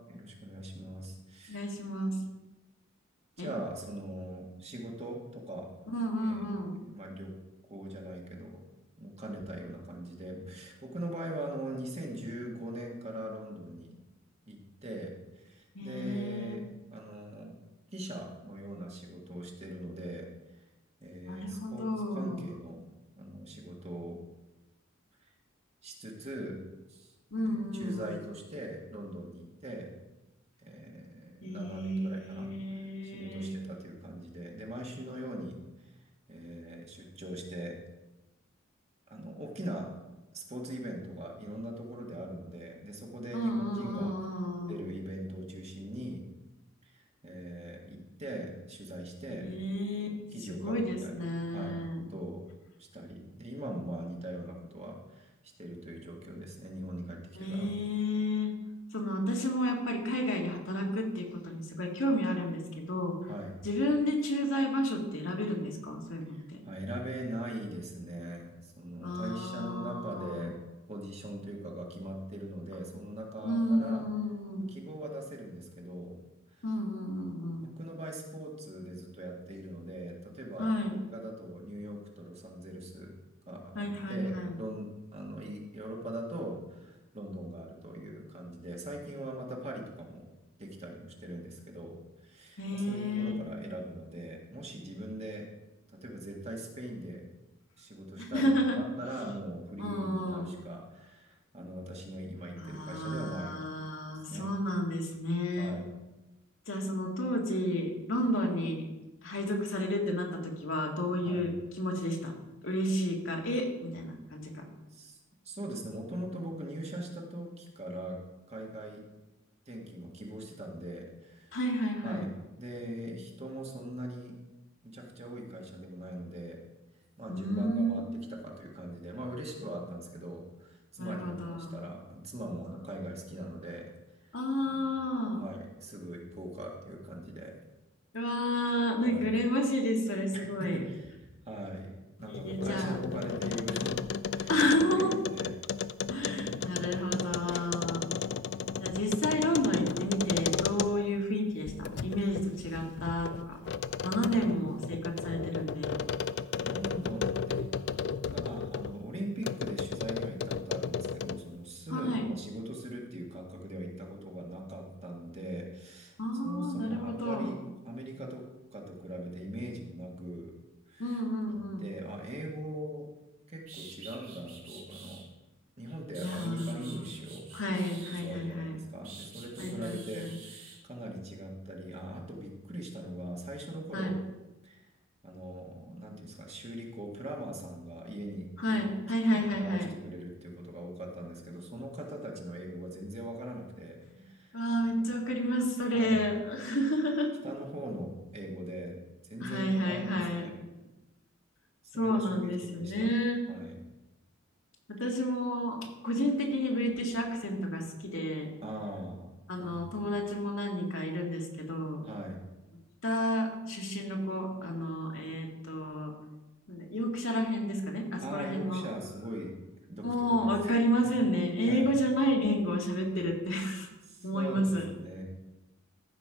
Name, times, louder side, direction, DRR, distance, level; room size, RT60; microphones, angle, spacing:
voice 1, 0.1-1.7 3.4-5.7 6.2-7.3 7.7-8.7 9.0-14.0 14.5-16.6 16.9-17.5 17.9-20.3 21.0-21.9 22.1-22.8 23.2-24.2 25.8-26.6 26.9-27.1 27.3-29.9 30.6-32.5 33.0-35.9 36.3-37.8 39.1-39.9 40.3-44.2 44.7-46.2 46.9-49.5 50.3-51.3 51.5-52.4 52.8-57.8 63.3-63.5 66.3-70.5 70.9-74.1 74.7-76.2 77.6-80.9 81.1-83.1 83.5-90.2 90.6-95.5 95.9-97.3 97.8-103.6 104.3-104.5 105.6-105.9 111.2-111.5 114.9-115.2 115.5-118.2 118.5-119.0 119.7-121.6 122.0-124.3 124.8-126.7 127.2-133.9 134.7-134.9 135.4-137.5 139.0-139.3 140.3-141.9 142.2-144.0 144.3-144.5 145.0-145.6 146.1-147.5 156.6-157.7 158.3-166.2 166.4-167.6 167.8-168.4 168.7-170.5 170.9-171.2 171.8-173.1 173.5-175.2 175.8-177.5 178.1-184.2 184.6-184.8 185.2-188.8 189.3-194.5 195.9-196.2 197.4-199.0 199.3-200.6 201.9-203.1 203.5-203.8 208.6-209.3 209.6-210.1 212.0-212.4 218.2-219.5 219.9-220.8 221.7-221.9 224.1-225.2, right 1 dB, 30° right, 0 dB, 1.8 m, -41 dB
voice 2, 1.5-2.2 3.4-3.5 5.9-6.8 15.7-16.5 21.3-22.5 27.3-28.1 31.4-33.6 43.3-44.8 49.4-50.1 50.6-52.0 57.3-58.5 58.9-63.2 63.6-66.6 69.0-70.5 73.4-74.7 76.6-77.7 80.6-81.0 83.8-84.6 92.6-93.3 98.2-98.8 99.8-100.5 102.5-105.7 106.7-108.9 109.2-111.5 111.8-112.3 112.6-114.6 121.5-122.2 127.3-128.0 131.0-131.8 134.3-135.4 138.1-140.8 142.3-143.0 144.5-145.1 146.1-148.0 148.8-153.6 154.0-156.0 161.9-162.3 166.2-167.5 171.0-171.8 176.2-177.1 177.5-178.8 179.6-180.3 183.9-184.1 188.6-189.9 194.5-197.3 199.4-200.5 202.0-203.4 204.9-205.8 206.0-208.5 209.5-212.0 213.0-216.1 216.7-218.9 220.0-223.9 224.2-224.9, equal, 70° left, 0 dB, 2.0 m, -31 dB
Radio case resonant switch slow moves squeaks, 142.2-151.2 151.7-159.0 159.4-161.5, left 6 dB, 55° left, 0.3 m, -34 dB
sound 1, 173.2-173.3 173.6-175.3 175.9-178.5 179.0-180.8, right 6 dB, 85° right, 2.2 m, -49 dB
14.5 x 6.2 x 4.9 m, 1.0 s
head